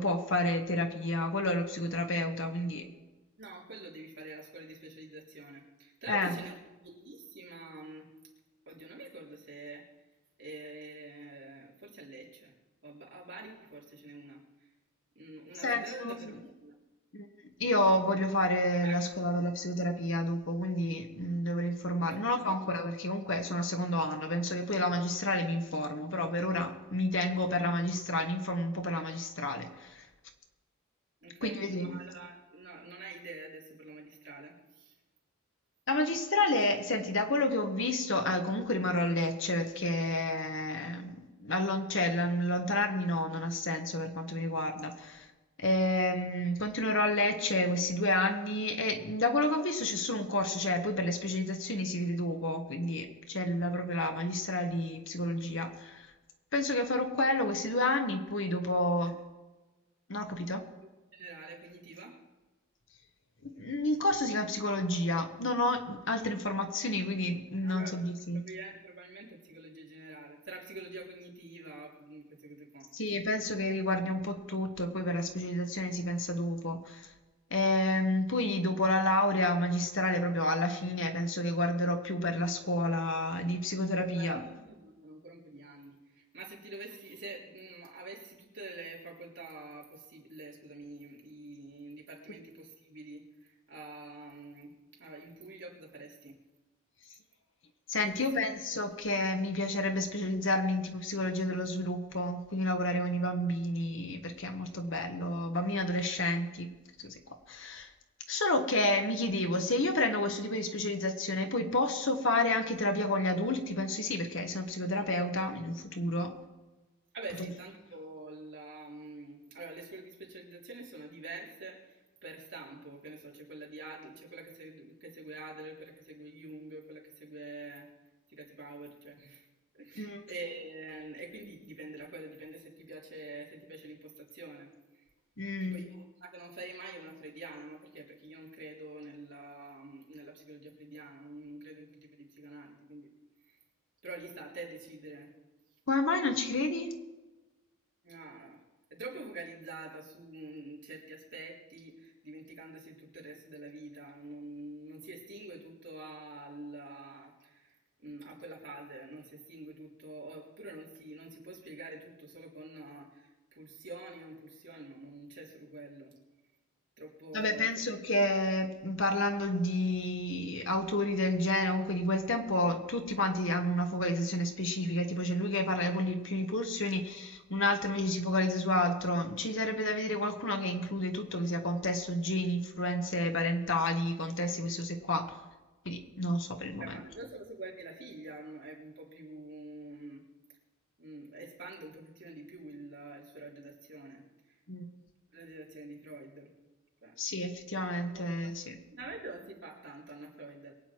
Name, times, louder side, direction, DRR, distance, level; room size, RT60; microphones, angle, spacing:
voice 1, 0.0-2.8 6.1-6.3 15.6-16.2 17.1-17.3 17.6-30.0 31.4-32.0 35.9-45.3 45.6-56.0 56.5-59.1 60.1-60.6 63.4-68.5 72.9-77.0 77.5-84.4 97.9-106.7 107.0-107.2 107.5-107.9 108.3-116.3 117.4-117.5 130.0-130.2 135.4-135.8 145.9-146.9 167.3-185.3 185.8-187.0 194.7-194.9 197.2-198.8, left 1 dB, 60° left, 6 dB, 1.4 m, -30 dB
voice 2, 3.4-6.6 6.8-8.1 8.7-9.9 10.4-12.5 12.8-14.7 15.2-16.8 18.8-19.5 22.1-22.5 31.2-35.0 59.1-59.2 61.1-62.2 67.6-67.9 68.3-72.9 73.5-73.6 84.2-94.7 95.0-96.4 97.9-98.3 117.1-127.9 128.3-129.5 129.8-135.0 135.6-143.1 143.5-143.6 144.0-145.3 148.0-148.6 148.9-166.1 167.0-167.7 176.8-176.9 186.8-190.3 191.0-194.6 195.3-196.5 197.0-197.2 198.1-198.2 198.9-200.7, right 2 dB, 55° right, -4 dB, 3.7 m, -47 dB
22.5 x 9.2 x 4.6 m, 1.2 s
head